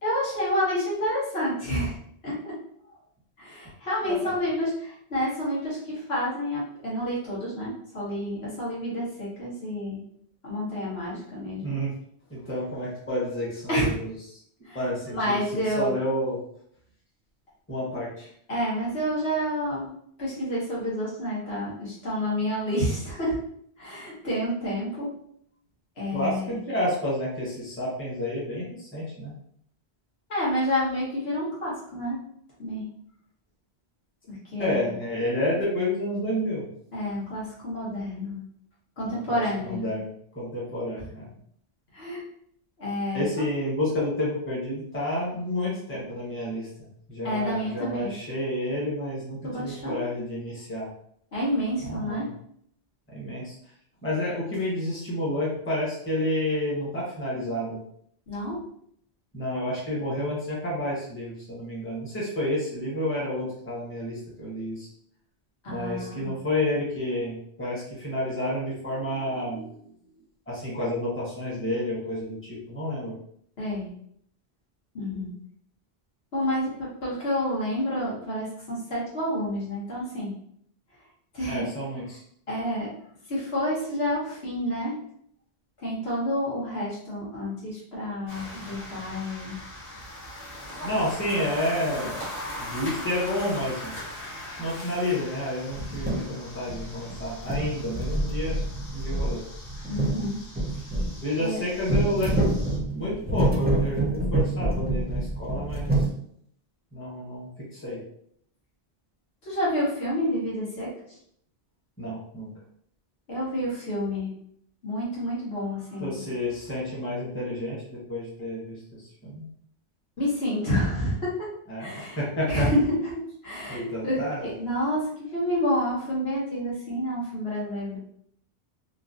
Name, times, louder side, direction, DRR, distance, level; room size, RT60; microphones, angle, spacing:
voice 1, 0.0-2.0 2.2-2.6 3.4-10.0 10.4-11.6 13.7-14.0 14.6-16.0 18.5-19.9 20.2-23.4 23.8-25.1 26.0-26.6 30.3-32.2 32.6-32.9 34.3-34.9 36.9-38.4 39.0-39.9 41.9-42.2 42.8-43.5 47.2-48.1 49.4-50.0 51.3-52.3 58.3-58.6 65.6-66.3 73.6-73.9 74.9-75.3 76.3-80.3 81.3-81.7 82.5-82.9 83.3-85.0 85.8-89.5 90.2-90.3 99.9-100.4 101.4-101.6 109.4-111.2 113.3-114.3 114.8-116.2 120.2-121.5 121.8-128.0, equal, 75° left, -7 dB, 1.4 m, -29 dB
voice 2, 12.3-14.1 14.7-15.4 15.8-16.4 17.7-18.3 26.1-29.3 34.6-36.7 39.0-40.1 40.3-41.2 43.1-46.7 47.1-50.9 51.9-52.3 53.1-53.5 54.0-57.8 59.3-64.9 65.7-69.8 70.5-73.1 81.5-82.2 90.8-92.2 92.6-93.9 94.6-98.6 98.9-99.4 101.2-104.0 104.3-105.9 106.9-108.0 112.0-112.5 116.0-119.5 121.7-122.7 123.7-124.4, left 1 dB, 10° left, -7 dB, 0.9 m, -30 dB
sound 1, 88.3-102.8, left 1 dB, 35° left, 1.2 m, -40 dB
sound 2, 95.7-96.3 96.7-97.2 97.4-101.1 101.8-106.1, right 2 dB, 15° right, 0.3 m, -27 dB
3.0 x 2.4 x 2.5 m, 0.67 s
omnidirectional pair, 1.1 m